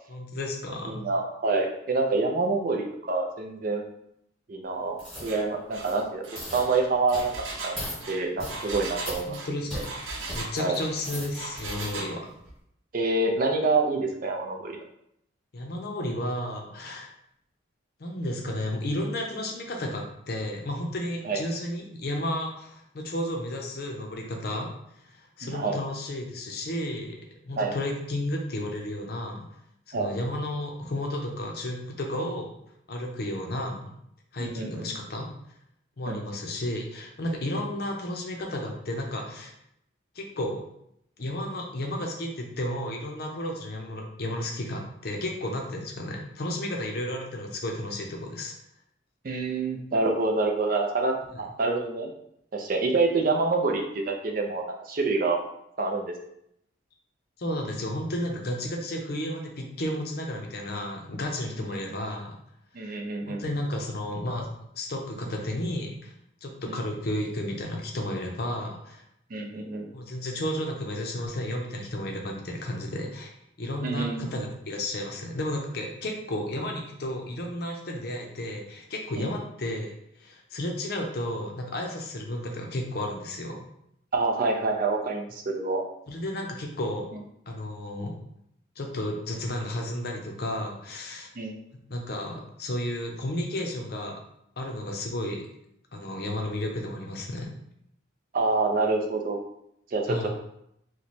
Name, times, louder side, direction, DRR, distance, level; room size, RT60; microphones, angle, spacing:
voice 1, 0.1-1.1 9.3-12.3 15.5-17.1 18.0-24.7 25.1-29.5 29.9-32.5 32.9-33.9 34.3-35.3 36.0-39.5 40.2-40.6 41.2-48.5 57.4-62.4 62.8-63.0 63.3-64.5 64.7-66.1 66.4-69.0 69.9-73.3 73.6-79.9 80.2-83.6 86.1-87.1 87.5-88.2 88.8-91.3 91.9-94.2 94.6-95.5 95.9-97.5 100.1-100.3, left 1 dB, 50° left, 1 dB, 0.6 m, -32 dB
voice 2, 0.9-3.8 4.5-7.3 7.6-9.4 10.6-10.8 12.9-14.8 21.2-21.4 25.4-25.8 27.6-27.7 29.9-30.1 34.4-34.9 36.1-36.2 49.2-52.1 52.5-55.4 55.8-56.2 62.7-63.4 66.7-66.8 69.3-69.9 73.8-74.4 79.2-79.3 84.1-85.8 91.4-91.6 98.3-99.4 99.9-100.3, right 3 dB, 45° right, 2 dB, 0.4 m, -27 dB
sound 1, 5.0-5.3 5.7-6.0 6.3-6.7 7.1-7.4 7.7-8.0 8.4-8.6 9.0-9.2 9.7-9.9 10.3-10.4 10.8-11.9 12.4-12.5, equal, ahead, 1.2 m, -38 dB
Engine, 5.2-5.4 5.7-5.9 6.2-11.0 11.3-12.1, right 2 dB, 85° right, 0.7 m, -38 dB
3.0 x 2.2 x 4.1 m, 0.75 s
head